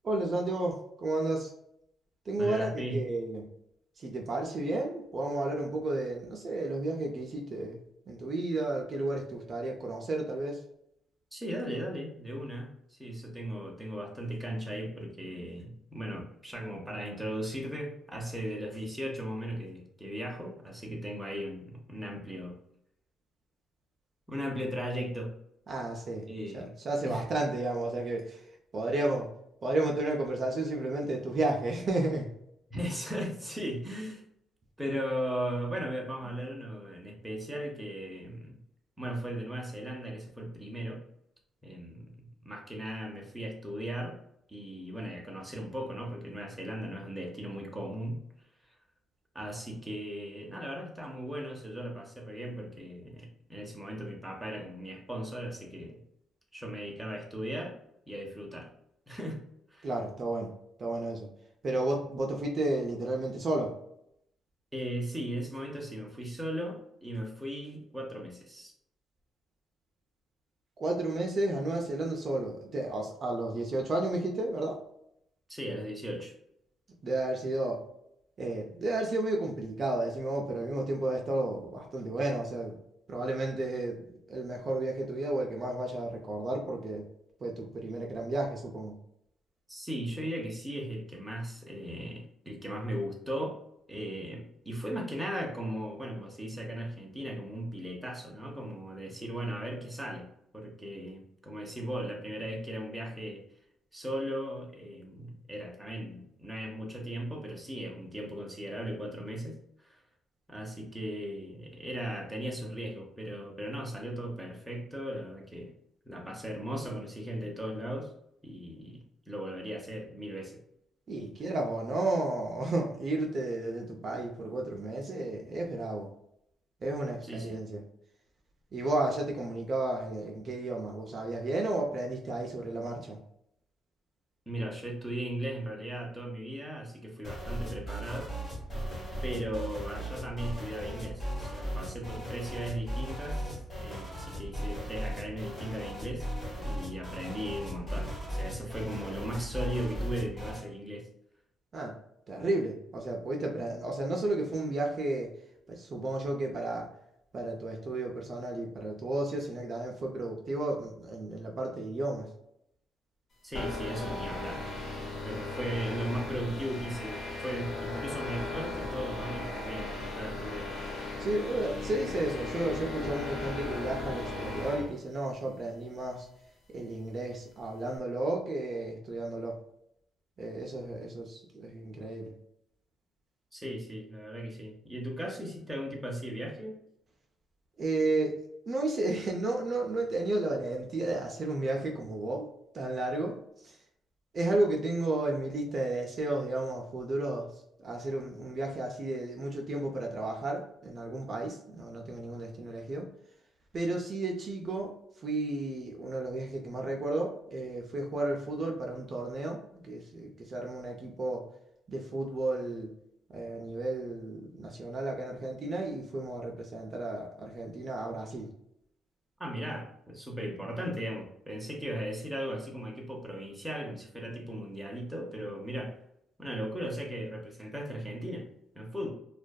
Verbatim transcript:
Hola Santiago, ¿cómo andas? Tengo Hola ganas de Gaspi. que, si te parece bien, podamos hablar un poco de, no sé, de los viajes que hiciste en tu vida, qué lugares te gustaría conocer tal vez. Sí, dale, dale, de una. Sí, eso tengo, tengo bastante cancha ahí porque, bueno, ya como para introducirte, hace de los dieciocho más o menos que, que viajo, así que tengo ahí un, un amplio, un amplio trayecto. Ah, sí, ya, Eh, ya hace bastante, digamos, o sea que podríamos, podríamos tener una conversación simplemente de tus viajes. eso, sí, pero bueno, vamos a hablar uno en especial que, bueno, fue el de Nueva Zelanda, que ese fue el primero. Em, más que nada me fui a estudiar y bueno, y a conocer un poco, ¿no? Porque Nueva Zelanda no es un destino muy común. Así que, nada, la verdad que estaba muy bueno, o sea, yo la pasé re bien porque en ese momento mi papá era como mi sponsor, así que yo me dedicaba a estudiar y a disfrutar. Claro, está bueno, está bueno eso. Pero vos, vos te fuiste literalmente solo. Eh, sí, en ese momento sí, me fui solo y me fui cuatro meses. Cuatro meses a Nueva Zelanda solo. Te- a, a los dieciocho años me dijiste, ¿verdad? Sí, a los dieciocho. Debe haber sido, eh, debe haber sido medio complicado, decimos, pero al mismo tiempo debe estar bastante bueno. O sea, probablemente el mejor viaje de tu vida o el que más vayas a recordar porque fue tu primer gran viaje, supongo. Sí, yo diría que sí, es el que más, eh, el que más me gustó. Eh, y fue más que nada como, bueno, como se dice acá en Argentina, como un piletazo, ¿no? Como de decir, bueno, a ver qué sale. Porque, como decís vos, la primera vez que era un viaje solo, eh, era también, no es mucho tiempo, pero sí es un tiempo considerable, cuatro meses. Así que era, tenía sus riesgos, pero, pero no, salió todo perfecto. La verdad que la pasé hermoso, conocí gente de todos lados y lo volvería a hacer mil veces. Y quieras o no, irte de tu país por cuatro meses es bravo, es una Sí, sí. experiencia. ¿Y vos allá te comunicabas en, en qué idioma? ¿Vos sabías bien o aprendiste ahí sobre la marcha? Mira, yo estudié inglés en realidad toda mi vida, así que fui bastante preparado, pero allá también estudiaba inglés. O sea, pasé por tres ciudades distintas, eh, así que hice tres academias distintas de inglés y aprendí un montón. O sea, eso fue como lo más sólido que tuve de mi base de inglés. Ah, terrible. O sea, pudiste aprender. O sea, no solo que fue un viaje, pues, supongo yo que para, para tu estudio personal y para tu ocio, sino que también fue productivo en, en la parte de idiomas. Sí, sí, eso ni hablar. Creo que fue lo más productivo que hice. Fue incluso mejor que todos los años que fui a estudiar. Sí, eh, se dice eso. Yo, yo he escuchado mucha gente que viaja al exterior y que dice, no, yo aprendí más el inglés hablándolo que estudiándolo. Eh, eso es, eso es, es increíble. Sí, sí, la verdad que sí. ¿Y en tu caso hiciste algún tipo así de viaje? Eh, no hice, no, no, no he tenido la valentía de hacer un viaje como vos, tan largo. Es algo que tengo en mi lista de deseos, digamos, futuros, hacer un, un viaje así de, de mucho tiempo para trabajar en algún país, no, no tengo ningún destino elegido, pero sí de chico fui, uno de los viajes que más recuerdo, eh, fui a jugar al fútbol para un torneo, que se, que se armó un equipo de fútbol eh, a nivel nacional acá en Argentina y fuimos a representar a Argentina a Brasil. Ah, mirá, es súper importante, digamos. Pensé que ibas a decir algo así como equipo provincial, como si fuera tipo mundialito, pero mira, una locura, o sea que representaste a Argentina en fútbol.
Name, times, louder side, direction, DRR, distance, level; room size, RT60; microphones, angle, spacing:
voice 1, 0.0-1.5 2.3-3.4 4.0-10.6 25.7-26.3 26.5-28.4 28.7-29.3 29.6-32.3 59.8-60.5 60.8-61.3 61.6-63.7 70.8-74.8 77.0-77.8 78.4-82.7 83.1-87.0 87.4-88.9 121.1-126.1 126.8-127.8 128.7-133.2 151.7-151.9 152.3-155.3 155.7-156.9 157.3-162.3 171.2-176.3 176.7-179.6 180.4-182.3 187.8-188.4 188.7-192.5 192.7-193.4 193.6-193.8 194.3-197.5 197.8-203.1 203.7-204.9 205.2-211.4 211.9-212.9 213.3-218.5, right 2 dB, 45° right, 1 dB, 0.4 m, -32 dB
voice 2, 2.4-3.0 11.3-22.5 24.3-25.3 26.3-26.7 27.0-27.2 32.7-34.2 34.8-38.6 39.0-41.0 41.6-44.2 44.5-48.2 49.3-56.0 56.5-57.7 58.1-58.7 59.1-59.4 59.7-59.9 64.7-68.7 75.5-76.3 89.7-93.6 93.9-100.3 100.5-103.4 103.9-109.6 109.8-110.0 110.5-115.7 116.1-118.1 118.4-120.6 127.2-127.6 134.5-138.3 139.2-146.3 146.5-151.1 163.4-164.6 165.0-170.8 183.5-186.8 219.4-226.0 226.4-228.5 228.7-229.1, equal, 5° right, -1 dB, 0.7 m, -37 dB
sound 1, 137.2-150.7, equal, 35° left, 1.2 m, -37 dB
sound 2, 163.5-174.9, left 2 dB, 55° left, 0.7 m, -37 dB
2.5 x 2.2 x 2.3 m, 0.76 s
cardioid pair, 80°, 0 cm